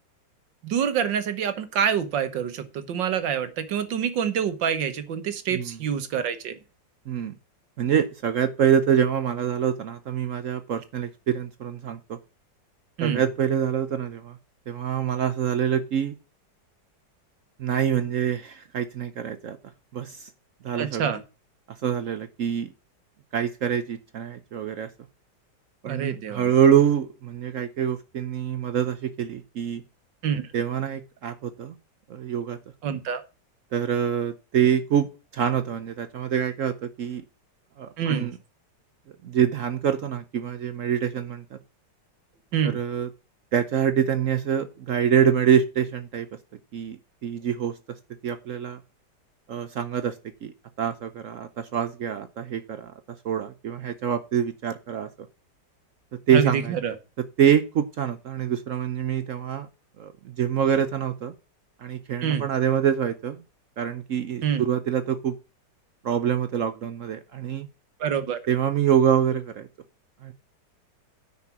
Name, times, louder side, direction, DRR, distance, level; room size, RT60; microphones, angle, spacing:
voice 1, 0.6-6.6 13.0-13.2 20.7-21.2 25.9-26.5 30.2-30.4 32.8-33.2 38.0-38.3 42.5-42.8 56.3-56.9 62.2-62.5 64.4-64.6 68.0-68.4, right 8 dB, 85° right, 10 dB, 1.9 m, -26 dB
voice 2, 7.8-12.2 13.0-14.4 14.7-16.2 17.6-19.6 19.9-20.3 20.6-21.1 21.8-22.7 23.3-24.9 25.8-29.8 30.5-31.7 32.1-32.6 33.7-35.1 35.3-37.2 37.8-38.4 39.2-41.6 42.6-43.1 43.5-46.3 46.7-47.7 48.2-48.8 49.5-50.1 50.4-52.9 53.2-55.1 56.3-56.7 57.4-59.7 60.0-61.3 61.8-63.4 63.8-65.4 66.0-67.7 68.5-69.7 70.2-70.3, right 8 dB, 65° right, 11 dB, 0.8 m, -25 dB
9.6 x 5.8 x 5.8 m, 0.31 s
omnidirectional pair, 1.9 m